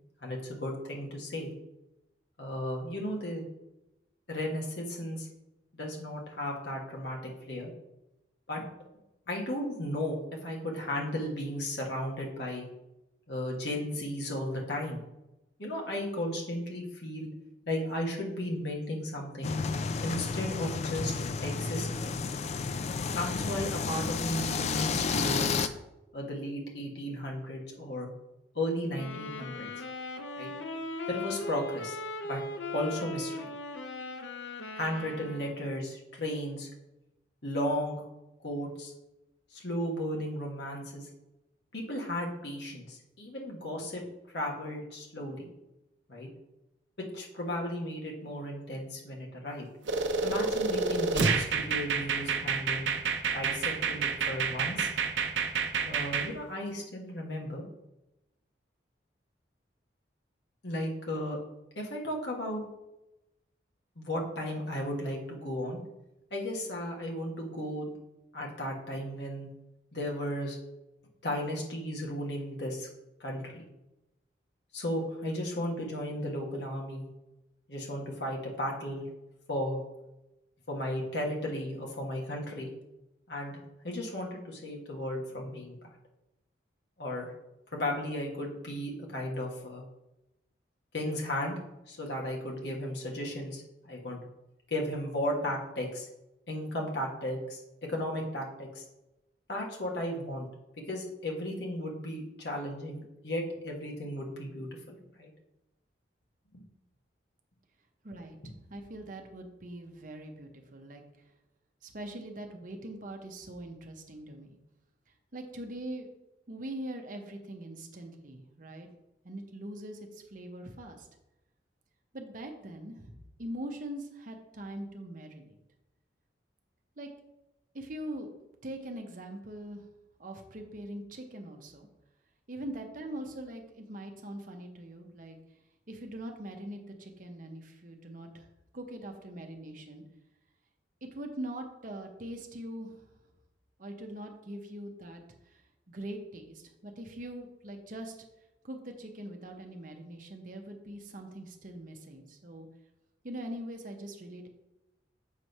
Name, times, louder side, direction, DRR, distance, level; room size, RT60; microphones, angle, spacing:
voice 1, 0.2-1.5 2.4-3.4 4.3-5.3 5.7-7.2 7.4-7.7 8.5-8.6 9.3-12.7 13.3-15.0 15.6-17.3 17.7-19.5 20.0-21.1 21.4-22.2 23.1-25.7 26.1-28.1 28.5-29.7 30.4-30.5 31.1-32.0 32.2-32.4 32.7-33.5 34.7-36.7 37.4-38.0 38.4-38.9 39.5-41.1 41.7-44.0 44.3-45.5 46.1-46.3 47.1-49.7 50.2-52.9 53.3-54.9 55.8-57.6 60.6-61.4 61.7-62.6 64.0-65.8 66.3-67.9 68.3-69.5 69.9-70.6 71.2-72.9 73.2-73.6 74.7-77.1 77.7-79.0 79.5-79.8 80.7-82.7 83.3-85.8 87.0-87.3 87.7-89.8 90.9-91.6 91.9-94.2 94.7-96.1 96.5-98.8 99.5-100.5 100.8-105.3 106.5-106.6, left 1 dB, 65° left, -2 dB, 1.4 m, -35 dB
sound 1, 19.4-25.7, left 5 dB, 35° left, 0.3 m, -31 dB
sound 2, 28.9-35.7, left 2 dB, 85° left, 0.7 m, -39 dB
sound 3, 49.9-56.3, right 5 dB, 85° right, 0.6 m, -29 dB
voice 2, 108.0-108.4 108.7-111.0 111.8-114.6 115.3-116.1 116.5-118.9 119.2-121.1 122.1-123.1 123.4-125.6 127.0-127.1 127.7-128.3 128.6-129.8 130.2-131.9 132.5-135.4 135.9-138.5 138.7-140.0 141.0-143.1 143.8-148.2 148.6-152.7 153.2-154.5, right 1 dB, 45° right, 3 dB, 0.8 m, -42 dB
7.3 x 3.1 x 5.4 m, 0.94 s
head